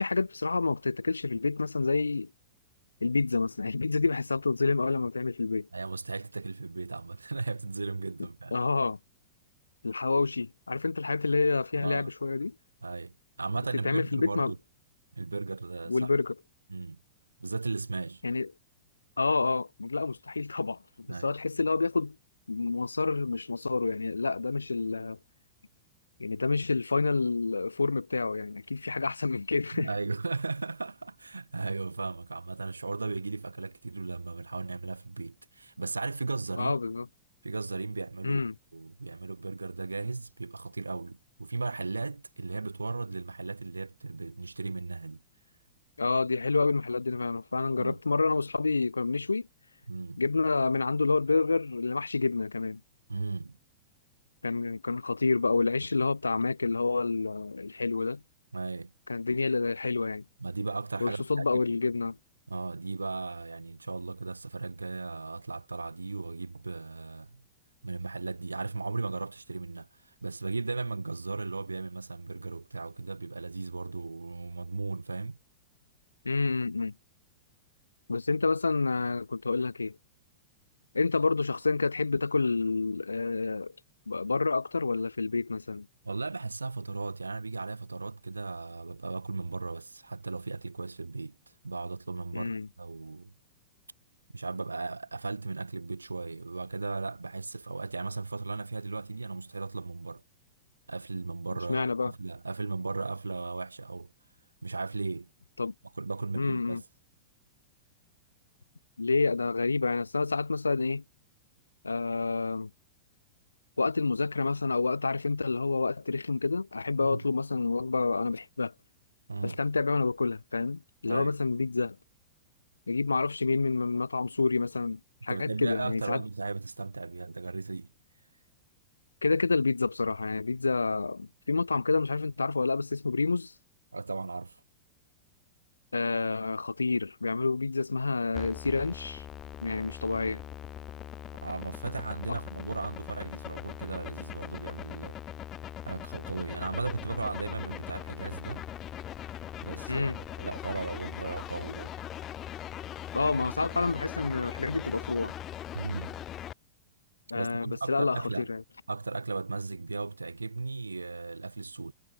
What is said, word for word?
في حاجات بصراحه ما بتتاكلش في البيت، مثلا زي البيتزا مثلا. البيتزا دي بحسها بتتظلم اول لما بتعمل في البيت. هي مستحيل تتاكل في البيت عامة. هي بتتظلم جدا فعلا. اه. الحواوشي، عارف انت الحاجات اللي هي فيها لعب اه شويه دي هاي. عامة تتعمل في البرجر البيت ما. برضو. البرجر ده صح. والبرجر مم. بالذات السماش. يعني اه اه لا مستحيل طبعا. بس هاي. هو تحس ان هو بياخد مسار مش مساره، يعني لا ده مش ال يعني ده مش الفاينل فورم بتاعه، يعني اكيد في حاجه احسن من كده. ايوه. ايوه فاهمك. عامة الشعور ده بيجيلي في اكلات كتير لما بنحاول نعملها في البيت. بس عارف في اه جزارين، بالظبط. في جزارين بيعملوا امم. بيعملوا البرجر ده جاهز بيبقى خطير قوي. وفي محلات اللي هي بتورد للمحلات اللي هي بت- بنشتري منها دي. اه دي حلوه قوي المحلات دي، فعلا فعلا اه. جربت مره انا واصحابي كنا بنشوي، امم. جبنا من عنده اللي هو البرجر اللي محشي جبنه كمان. امم. كان كان خطير بقى، والعيش اللي هو بتاع ماك اللي هو ال- الحلو ده. اي. كان الدنيا حلوه يعني. ما دي بقى اكتر حاجة والصوصات بقى بتعجبني. والجبنه. اه دي بقى يعني ان شاء الله كده السفرية الجاية اطلع الطلعة دي واجيب آه، من المحلات دي. عارف ما عمري ما جربت اشتري منها، بس بجيب دايما من الجزار اللي هو بيعمل مثلا برجر وبتاع وكده، بيبقى لذيذ برضو ومضمون فاهم. امم. بس انت مثلا، آه، كنت هقول لك ايه، انت برضو شخصيا كده تحب تاكل آه، بره اكتر ولا في البيت مثلا؟ والله بحسها فترات، يعني انا بيجي عليا فترات كده ببقى باكل من بره، بس حتى لو في اكل كويس في البيت بقعد اطلب من بره. امم. او مش عارف ببقى قفلت من اكل البيت شويه ببقى كده. لا بحس في اوقات، يعني مثلا الفتره اللي انا فيها دلوقتي دي انا مستحيل اطلب من بره. قافل من بره اشمعنى بقى؟ قافله، قافل من بره قافله وحشه قوي. مش عارف ليه. طب. باكل باكل من البيت امم. بس. ليه؟ ده غريبة يعني. أصل أنا ساعات مثلا إيه، آه وقت المذاكرة مثلا، أو وقت عارف أنت اللي هو وقت رخم كده، أحب أوي مم. أطلب مثلا وجبة أنا بحبها، مم. بستمتع بيها وأنا باكلها، فاهم؟ اللي هو ايوه. مثلا بيتزا، نجيب معرفش مين من من مطعم سوري مثلا، انت حاجات بتحب كده ايه يعني اكتر ساعات. وجبه ساعات بتستمتع بيها انت جريت دي؟ كده كده البيتزا بصراحة، يعني بيتزا في مطعم كده مش عارف أنت عارفه ولا لأ، بس اسمه بريموز. اه طبعا عارف. آه خطير، بيعملوا بيتزا اسمها سي رانش، يعني مش طبيعية. انا فاتح عندنا في العبور عنده فرع في العبور كده لذيذ قوي برضه. انا بحطه يعني عامه كنت باكل عندنا الاول وبتاع كده اسمه، بس امم. بصراحه جامد قوي. اه ما ساعات فعلا بحس إن الحاجات دي بتبقى كده. بس آه انا بس لا اكتر لا اكله، خطير يعني. اكتر اكله بتمزج بيها وبتعجبني آه، الاكل السوري.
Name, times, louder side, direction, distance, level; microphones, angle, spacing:
voice 1, 0.0-2.3 3.0-5.7 8.5-9.0 9.8-12.5 13.8-14.5 15.9-16.3 18.2-18.5 19.2-22.2 22.5-25.2 26.2-29.9 36.6-37.1 38.2-38.5 46.0-49.5 50.2-52.8 54.4-58.2 59.1-60.2 61.0-62.2 76.2-76.9 78.1-80.0 80.9-83.7 84.1-85.9 92.3-92.7 101.7-102.1 105.6-105.7 106.4-106.8 109.0-111.0 111.8-112.7 113.8-118.7 119.4-122.0 122.9-126.2 129.2-133.5 135.9-139.2 139.6-140.4 149.9-150.2 153.1-155.3 157.3-158.6, left 3 dB, 80° left, 0.6 m, -28 dB
voice 2, 5.7-8.5 11.8-12.1 12.8-14.6 15.2-16.1 16.7-17.0 17.4-18.2 21.1-21.3 29.7-36.8 37.4-38.4 38.7-45.2 47.8-48.0 49.9-50.2 53.1-53.6 58.5-58.9 60.4-61.8 62.5-67.4 67.8-75.4 86.0-91.3 91.6-93.3 94.3-100.2 100.9-104.1 104.6-105.3 105.9-106.8 117.0-117.2 119.3-119.6 121.1-121.3 125.3-127.9 133.9-134.6 141.3-145.2 145.8-148.6 149.6-150.1 150.4-152.1 155.7-156.2 157.3-158.5 158.9-161.9, right 3 dB, 85° right, 1.5 m, -36 dB
sound 1, 138.3-156.5, left 11 dB, 30° left, 1.1 m, -41 dB
figure-of-eight pair, 100°, 0 cm